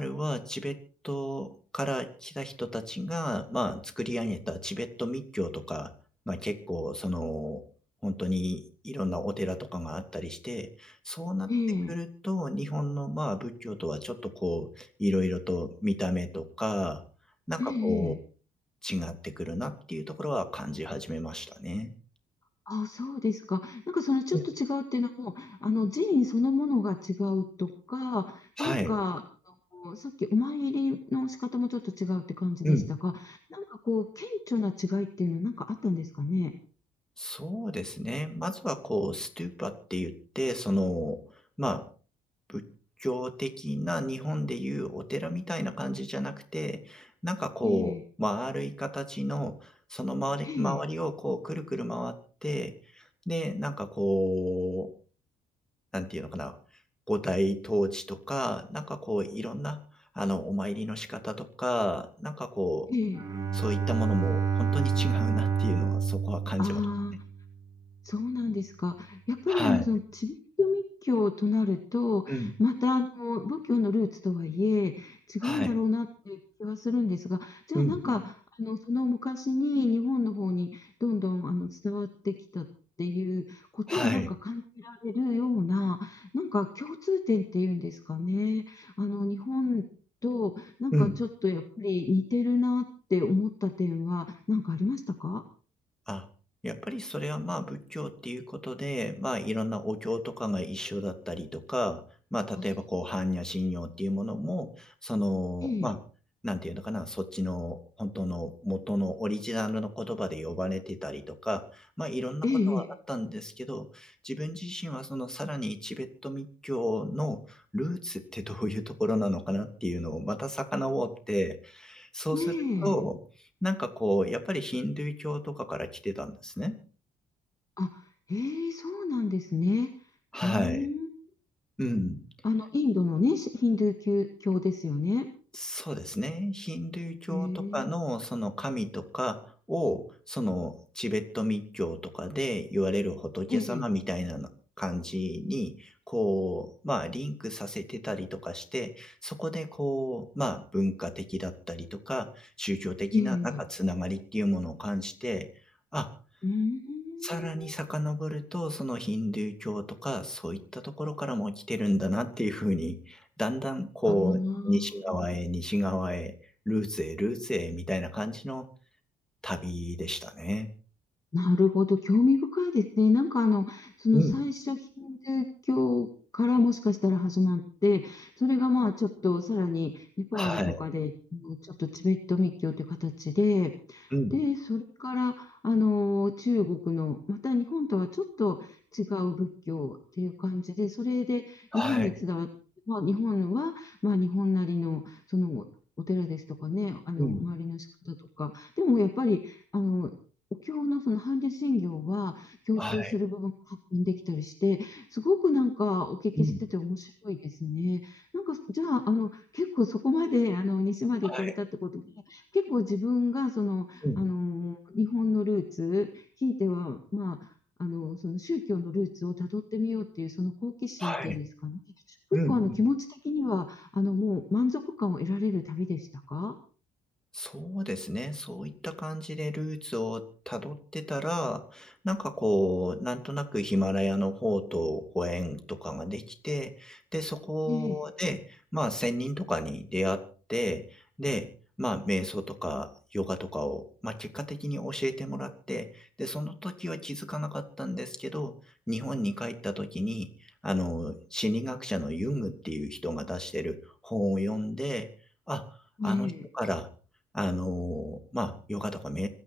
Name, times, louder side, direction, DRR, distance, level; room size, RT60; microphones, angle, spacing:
voice 1, 0.0-5.9 6.3-7.7 8.0-11.5 11.9-17.0 17.5-18.1 18.8-21.9 24.3-24.4 28.6-28.9 32.6-32.9 37.2-41.2 41.6-41.9 42.5-42.7 43.0-54.9 55.9-56.6 57.1-59.8 60.1-62.9 63.5-66.8 69.5-69.9 72.3-72.5 75.4-75.7 77.7-78.0 83.9-84.3 90.9-91.1 96.1-96.3 96.6-102.1 102.3-106.0 106.4-122.5 122.8-123.2 123.6-126.8 130.3-130.9 131.8-132.2 135.5-144.5 144.8-155.5 155.9-156.1 157.2-166.3 166.6-168.7 169.4-170.7 174.1-174.3 180.3-180.8 184.1-184.4 191.7-192.1 197.2-197.4 202.8-203.1 206.4-206.6 211.2-211.5 214.0-214.2 221.0-221.4 222.3-222.8 227.3-241.5 241.8-248.6 248.9-253.8 254.0-255.1 255.5-255.7 256.0-256.9 257.3-259.3, equal, 5° left, 7 dB, 2.8 m, -32 dB
voice 2, 11.5-11.9 17.6-18.2 22.7-32.8 33.0-36.5 47.6-48.0 50.4-50.8 62.9-63.2 66.6-67.2 68.0-78.2 78.6-82.7 83.0-89.8 90.2-95.4 102.6-102.8 105.6-105.9 112.4-112.9 122.3-122.9 127.8-128.0 128.3-129.9 130.4-131.1 132.4-135.3 137.3-137.9 143.5-143.8 153.1-153.6 156.4-157.7 164.1-165.2 171.3-192.5 192.9-195.7 196.0-200.1 200.6-206.5 206.7-217.5 217.8-221.8 222.5-226.6 237.7-238.0 256.0-256.5, left 3 dB, 25° left, 6 dB, 2.1 m, -29 dB
Bowed string instrument, 63.1-67.5, right 6 dB, 25° right, 4.0 m, -28 dB
25.5 x 10.0 x 4.5 m, 0.38 s
cardioid pair, 100°, 14 cm